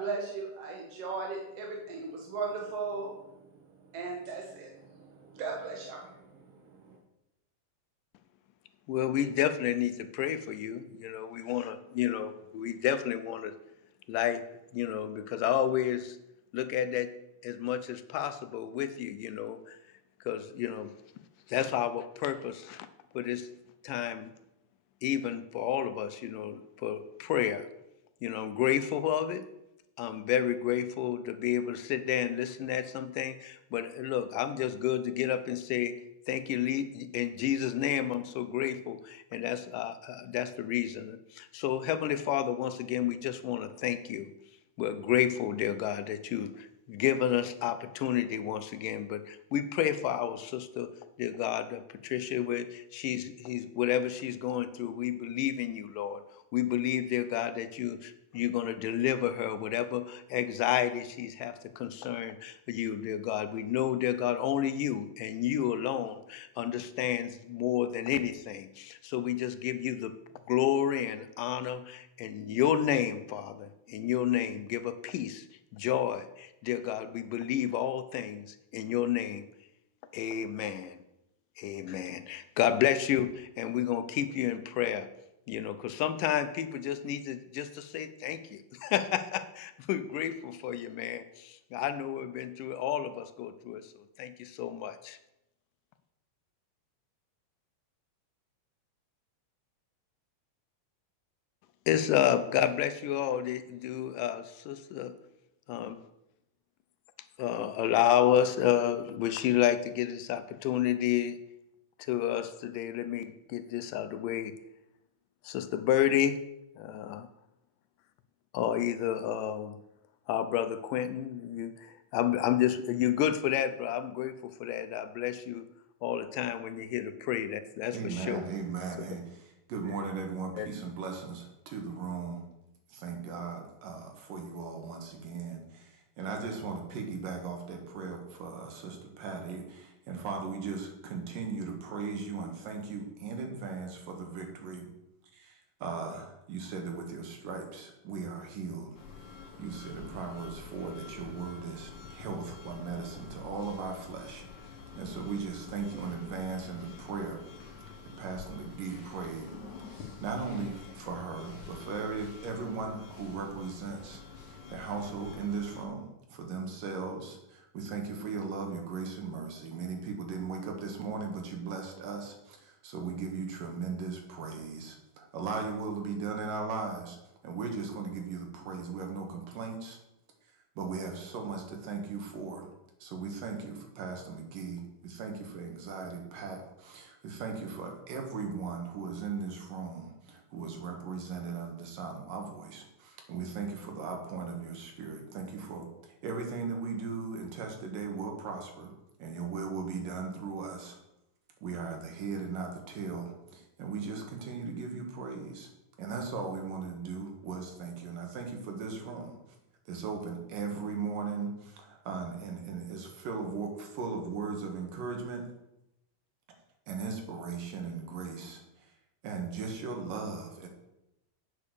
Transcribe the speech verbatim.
Bless you. I enjoyed it. Everything was wonderful. And that's it. God bless y'all. Well, we definitely need to pray for you. You know, we want to, you know, we definitely want to, like, you know, because I always look at that as much as possible with you, you know, because, you know, that's our purpose for this time, even for all of us, you know, for prayer. You know, I'm grateful of it. I'm very grateful to be able to sit there and listen at something. But look, I'm just good to get up and say, thank you, in Jesus' name. I'm so grateful, and that's uh, uh, that's the reason. So, Heavenly Father, once again, we just want to thank you. We're grateful, dear God, that you've given us opportunity once again. But we pray for our sister, dear God, uh, Patricia, where she's, she's whatever she's going through. We believe in you, Lord. We believe, dear God, that you you're going to deliver her, whatever anxiety she's have to concern you, dear God. We know, dear God, only you and you alone understands more than anything. So we just give you the glory and honor in your name, Father, in your name. Give her peace, joy, dear God. We believe all things in your name. Amen. Amen. God bless you, and we're going to keep you in prayer. You know, because sometimes people just need to just to say thank you. We're grateful for you, man. I know we've been through it. All of us go through it. So thank you so much. It's uh, God bless you all. They do, uh, Sister, um, uh, allow us. Uh, would she like to get this opportunity to us today? Let me get this out of the way. Sister Birdie, uh, or either um, our brother Quentin. You, I'm, I'm just you're good for that, bro. I'm grateful for that. I bless you all the time when you're here to pray. That's that's Amen, for sure. Amen. So, hey, good morning, everyone. Peace and blessings to the room. Thank God uh, for you all once again. And I just want to piggyback off that prayer for uh, Sister Patty. And Father, we just continue to praise you and thank you in advance for the victory. Uh, you said that with your stripes, we are healed. You said in Proverbs four that your word is health or medicine to all of our flesh. And so we just thank you in advance in the prayer that Pastor McGee prayed, not only for her, but for every, everyone who represents the household in this room, for themselves. We thank you for your love, your grace, and mercy. Many people didn't wake up this morning, but you blessed us. So we give you tremendous praise. Allow your will to be done in our lives, and we're just going to give you the praise. We have no complaints, but we have so much to thank you for. So we thank you for Pastor McGee. We thank you for Anxiety Pat. We thank you for everyone who is in this room, who is represented under the sound of my voice. And we thank you for the outpouring of your spirit. Thank you for everything that we do and touch today will prosper, and your will will be done through us. We are the head and not the tail. And we just continue to give you praise. And that's all we wanted to do was thank you. And I thank you for this room that's open every morning uh, and, and is full of, full of words of encouragement and inspiration and grace and just your love.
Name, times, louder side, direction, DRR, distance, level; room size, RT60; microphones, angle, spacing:
voice 1, 0.0-7.0, right 4 dB, 60° right, 0 dB, 1.9 m, -38 dB
voice 2, 8.9-13.6 14.1-14.4 14.7-16.2 16.5-17.1 17.4-19.8 20.3-20.9 21.5-22.9 23.1-23.5 23.8-24.3 25.0-27.7 28.2-29.5 30.0-36.0 36.3-44.3 44.8-50.9 51.2-56.2 56.5-70.2 70.5-75.5 75.7-79.5 80.1-81.0 81.6-85.1 85.5-95.2 101.9-105.2 105.7-106.0 107.4-111.4 112.0-114.5 115.4-116.4 116.8-117.3 118.5-119.8 120.3-125.7 126.0-128.5 129.0-129.1 130.6-130.7, left 11 dB, 90° left, 12 dB, 2.3 m, -31 dB
voice 3, 127.9-132.5 132.9-144.9 145.3-154.4 155.0-157.4 158.2-159.6 159.9-164.2 164.5-177.2 177.4-180.0 180.8-182.7 183.0-195.9 196.2-198.9 199.2-201.0 201.6-205.7 206.0-209.4 209.9-215.4 216.9-218.9 219.2-220.7, right 5 dB, 90° right, 3 dB, 3.3 m, -38 dB
Air Conditioner Rijksmuseum Amsterdam NL, 148.9-165.8, left 6 dB, 50° left, 1.4 m, -47 dB
8.6 x 6.8 x 6.6 m, 0.88 s
omnidirectional pair, 3.7 m